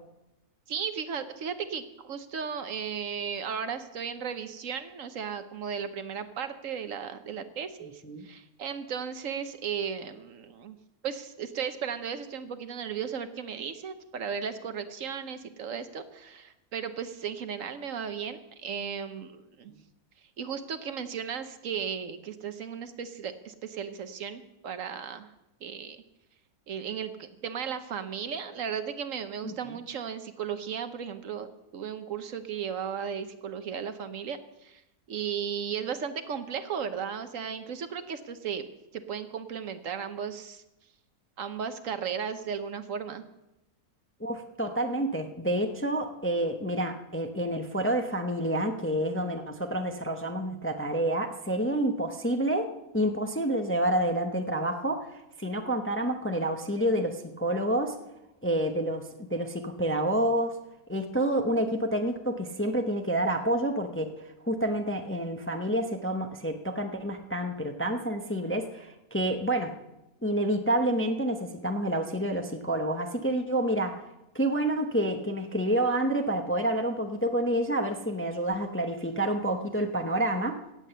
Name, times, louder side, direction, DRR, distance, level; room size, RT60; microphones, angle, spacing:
voice 1, 0.7-10.8 11.0-19.7 20.4-25.3 25.6-26.0 26.7-31.5 31.7-34.8 35.1-38.7 38.9-40.6 41.4-43.2, right 7 dB, 65° right, 10 dB, 1.2 m, -35 dB
voice 2, 44.2-52.7 52.9-55.1 55.4-58.0 58.4-60.6 60.9-69.7 70.2-74.0 74.3-80.6, right 1 dB, 10° left, 5 dB, 0.7 m, -28 dB
16.5 x 8.0 x 6.8 m, 0.93 s
omnidirectional pair, 1.5 m